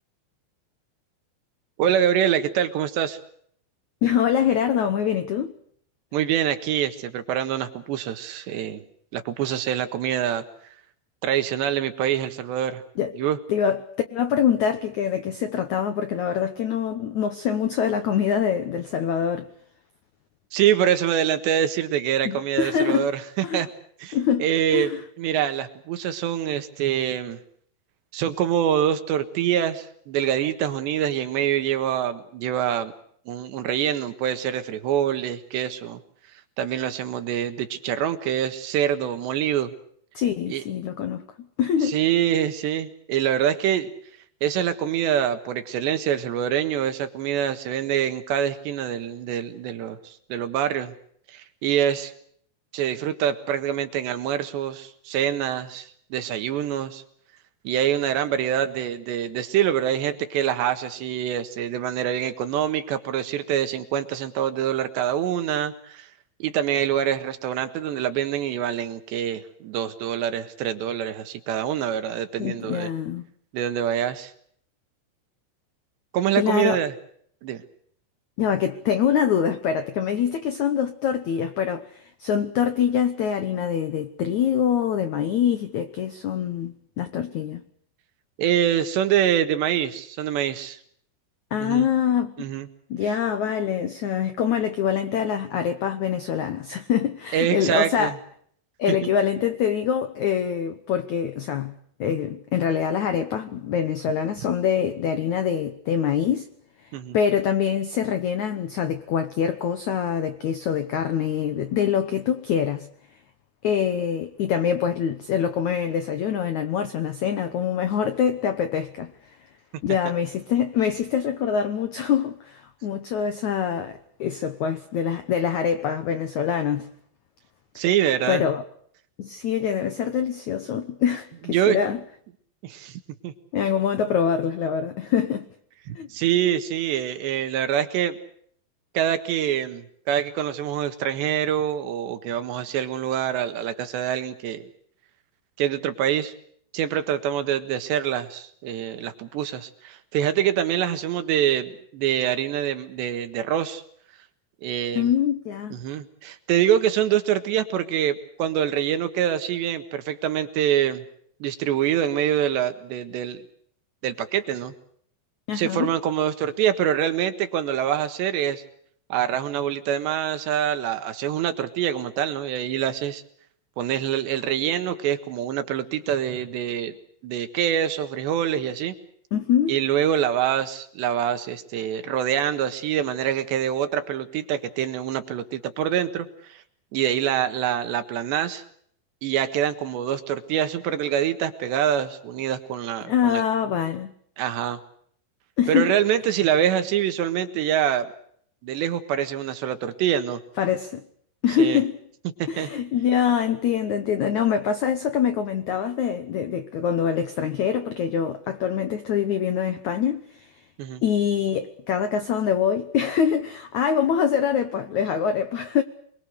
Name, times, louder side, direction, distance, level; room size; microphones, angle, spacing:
voice 1, 1.8-3.2 6.1-8.8 9.1-10.4 11.2-12.8 13.2-13.4 20.5-23.7 24.0-24.9 25.2-27.4 28.1-32.9 33.3-36.0 36.6-39.7 40.5-40.6 41.8-43.9 44.4-50.9 51.3-52.1 52.7-57.0 57.7-66.1 66.4-72.9 73.5-74.3 76.1-76.9 77.4-77.6 88.4-90.8 91.6-91.9 92.4-92.7 97.3-98.1 106.9-107.2 127.8-128.4 131.5-131.8 132.6-133.3 135.9-138.2 139.0-144.7 145.6-146.3 146.7-153.8 154.6-155.1 155.7-161.0 161.4-163.4 164.0-164.7 165.5-168.6 169.1-173.2 173.8-176.9 177.2-179.0 179.7-186.3 186.9-188.6 189.2-193.4 194.4-194.8 195.7-198.1 198.6-200.4 201.6-201.8 202.4-202.7 210.8-211.0, right 10 dB, 75° right, 3.7 m, -25 dB
voice 2, 4.0-5.5 13.0-13.1 13.5-19.5 22.2-23.1 23.4-23.6 24.1-24.5 24.7-25.0 40.1-41.2 41.6-42.0 72.4-73.2 76.3-76.8 78.4-87.6 91.5-92.5 92.9-98.1 98.8-106.5 107.1-112.9 113.6-119.1 119.8-126.9 128.3-128.6 129.2-132.0 133.5-135.5 135.9-136.1 154.9-155.7 165.5-165.9 179.3-179.8 193.1-194.1 195.6-196.0 200.6-201.0 201.4-202.0 202.5-210.5 211.0-215.8, left 8 dB, 80° left, 1.6 m, -24 dB
27.5 x 22.5 x 6.5 m
omnidirectional pair, 5.1 m